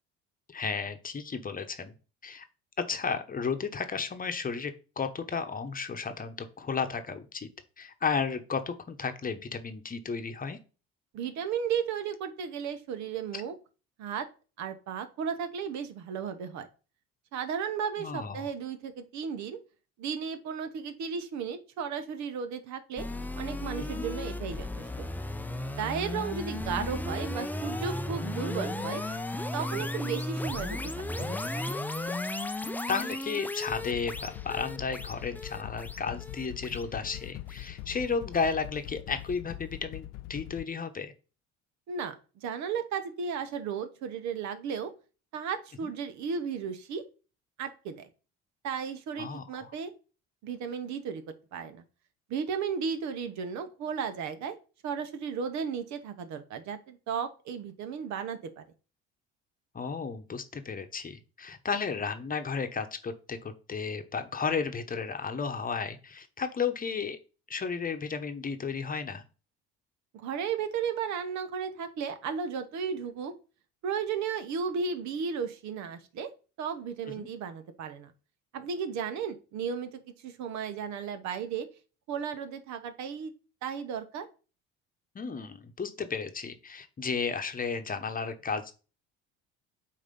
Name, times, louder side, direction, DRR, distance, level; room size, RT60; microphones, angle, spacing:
voice 1, 0.5-1.9 2.2-2.4 2.8-7.5 7.8-10.6 13.3-13.4 18.0-18.5 23.8-24.0 29.7-29.8 32.9-41.1 45.8-45.9 49.2-49.7 59.7-67.2 67.5-69.2 77.2-77.3 85.1-88.7, left 5 dB, 30° left, 8 dB, 1.0 m, -33 dB
voice 2, 11.1-13.5 14.0-14.3 14.6-16.7 17.3-19.6 20.0-23.0 23.3-25.0 25.8-29.0 29.5-31.6 41.9-44.9 45.3-47.0 47.6-48.1 48.6-49.9 50.4-51.8 52.3-54.6 54.8-58.6 70.1-73.3 73.8-76.3 76.6-78.1 78.5-81.7 82.1-83.3 83.6-84.3, right 6 dB, 65° right, 9 dB, 1.2 m, -34 dB
sound 1, 23.0-38.1, left 1 dB, 5° left, 0.5 m, -35 dB
sound 2, 33.7-40.6, left 15 dB, 60° left, 0.5 m, -43 dB
8.2 x 2.9 x 5.3 m, 0.34 s
supercardioid pair, 90°, 30 cm